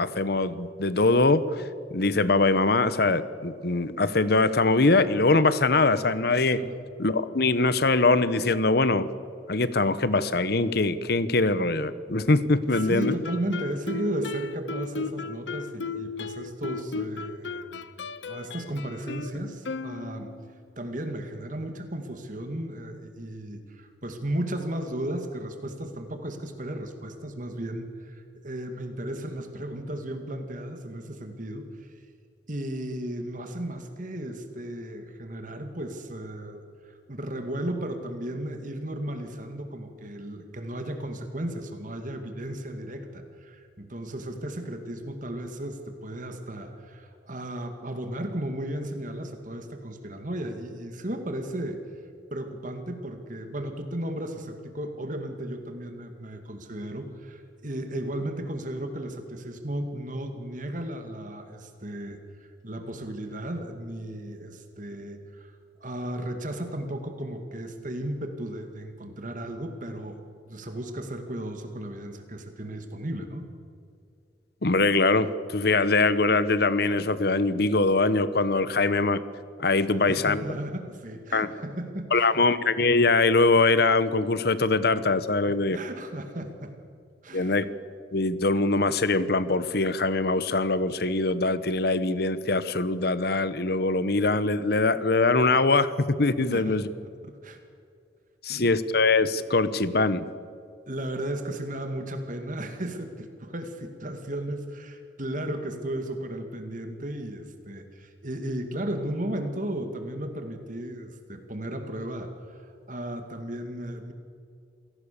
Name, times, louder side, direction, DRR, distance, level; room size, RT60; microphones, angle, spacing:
voice 1, 0.0-1.6 1.9-6.6 7.0-9.1 9.5-13.1 74.6-79.2 79.6-80.4 81.3-81.5 82.1-85.8 87.3-87.7 88.1-96.9 98.4-100.3, left 3 dB, 60° left, 14 dB, 1.1 m, -23 dB
Guitar, 12.7-20.4, left 4 dB, 80° left, 0.8 m, -35 dB
voice 2, 12.8-17.6 18.3-20.3 20.8-31.9 32.5-51.8 52.3-65.5 65.8-70.2 70.5-73.5 79.9-82.3 85.7-86.7 87.2-87.6 96.5-96.8 97.2-97.6 98.5-98.7 100.9-114.1, right 1 dB, 45° right, 6 dB, 2.2 m, -35 dB
28.0 x 17.5 x 6.9 m, 2.3 s
head